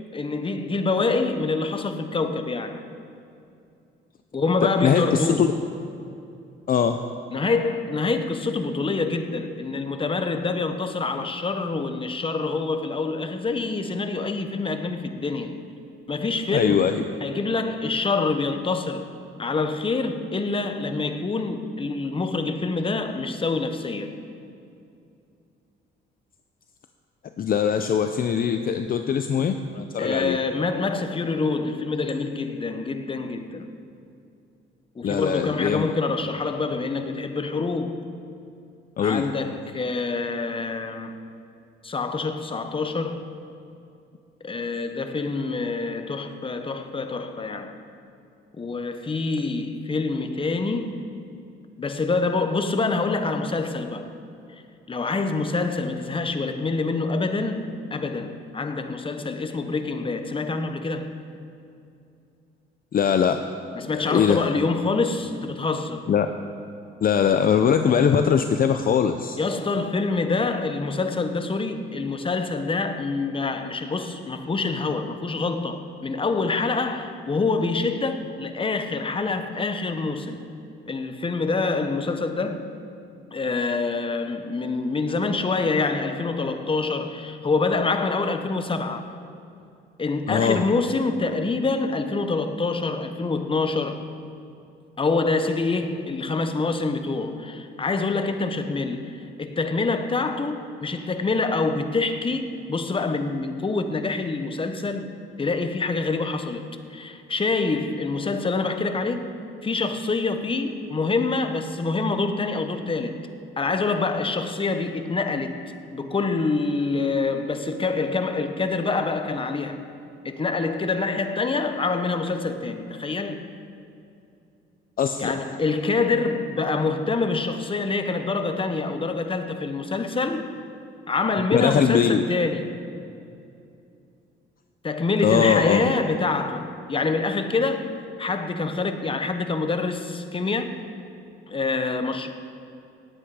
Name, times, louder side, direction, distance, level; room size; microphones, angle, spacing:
voice 1, 0.1-2.8 4.3-5.5 7.3-15.6 16.1-16.9 17.2-19.0 19.4-24.2 30.0-33.7 34.9-38.0 39.0-41.1 41.8-43.3 44.4-47.7 48.6-51.0 51.8-54.1 54.9-61.2 63.7-66.0 69.4-80.4 80.9-82.7 83.3-89.0 90.0-94.0 95.0-105.1 105.4-106.6 106.9-109.2 109.6-113.2 113.6-119.9 120.2-123.5 125.2-130.5 131.1-132.7 134.8-137.9 138.2-140.7 141.5-142.3, left 3 dB, 25° left, 1.0 m, -26 dB
voice 2, 4.6-5.5 6.7-7.0 16.5-17.0 27.4-30.4 35.0-35.9 39.0-39.3 62.9-63.5 63.8-64.4 66.1-66.3 67.0-69.4 90.3-90.6 125.0-125.4 131.5-132.2 135.2-135.9, left 7 dB, 45° left, 0.6 m, -21 dB
17.5 x 8.6 x 4.9 m
cardioid pair, 90°, 20 cm